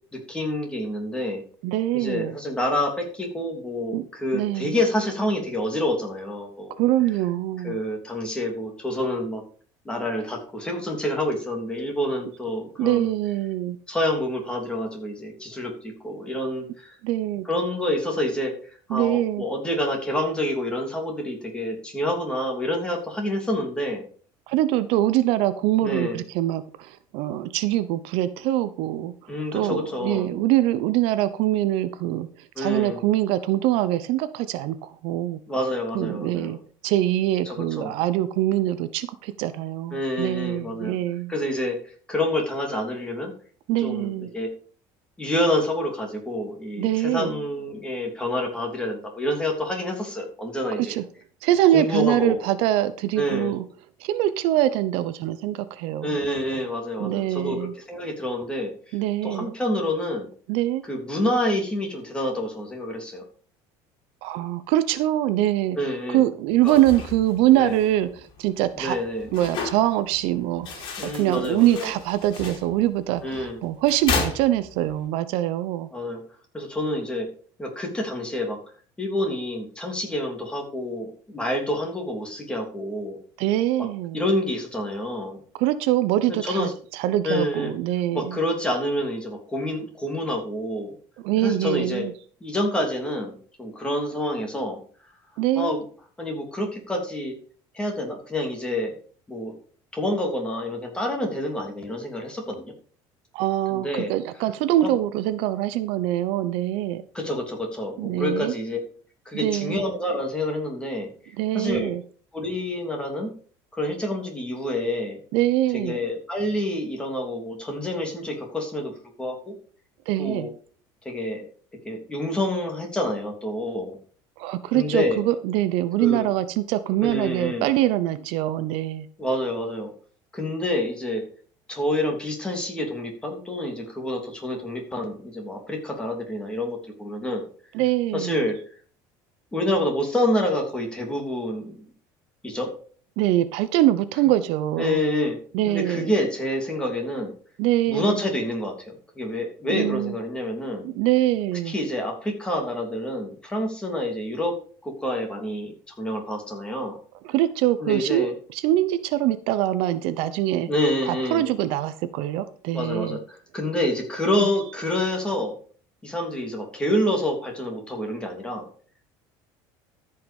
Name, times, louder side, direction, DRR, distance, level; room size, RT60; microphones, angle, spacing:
voice 1, 0.1-1.4 1.9-6.8 7.6-9.4 9.8-13.1 13.9-15.7 16.0-17.0 17.4-18.5 18.9-24.0 25.8-26.2 29.3-30.3 32.6-33.0 35.5-36.6 37.4-37.9 39.9-41.0 41.3-41.8 42.1-43.3 43.8-44.5 45.2-51.0 51.7-52.4 53.2-53.5 56.0-59.0 59.2-60.3 60.9-63.3 65.7-66.2 66.6-66.8 67.5-67.8 68.8-69.3 71.0-71.9 73.2-73.6 75.9-76.2 76.5-77.3 77.6-78.6 79.0-83.2 83.8-83.9 84.1-85.4 86.3-86.7 87.2-87.7 88.1-90.9 91.4-92.0 92.4-94.8 95.6-95.8 96.2-97.3 97.7-98.9 99.3-99.5 99.9-102.7 103.7-104.1 104.8-104.9 107.1-108.8 109.2-111.1 111.5-111.9 112.3-113.3 113.7-115.2 115.7-118.9 119.2-119.5 120.2-120.5 121.0-121.5 121.8-124.0 124.7-125.2 126.0-126.3 127.0-127.7 129.2-129.9 130.3-131.2 131.7-137.4 138.1-138.6 139.5-141.8 142.4-142.7 144.8-145.4 145.7-147.3 147.9-150.9 151.7-154.5 154.8-157.0 157.8-158.3 160.7-161.5 162.7-165.5 166.0-168.7, left 1 dB, 10° left, 1 dB, 3.2 m, -27 dB
voice 2, 1.6-2.3 3.9-4.0 4.3-4.8 6.8-7.8 12.8-13.8 17.0-17.4 18.9-19.4 24.5-29.1 29.5-32.3 32.6-35.4 35.9-36.6 36.8-41.3 43.7-44.3 46.8-47.3 50.8-51.0 51.4-53.6 54.0-56.2 57.0-57.7 58.9-59.5 60.5-60.8 64.2-65.8 66.1-69.0 69.3-75.9 83.4-84.2 85.6-88.4 91.2-92.1 95.4-95.7 103.3-107.0 108.0-108.5 109.3-109.8 111.4-112.0 115.3-116.0 120.1-120.5 124.4-129.1 137.7-138.4 143.2-145.0 145.5-146.1 147.6-148.2 149.7-150.1 150.8-151.7 157.3-158.3 158.5-160.7 161.1-163.2, right 14 dB, 75° right, 13 dB, 0.8 m, -23 dB
sound 1, 66.5-75.1, left 5 dB, 55° left, 3.6 m, -34 dB
13.5 x 5.8 x 5.3 m, 0.44 s
cardioid pair, 140°, 10 cm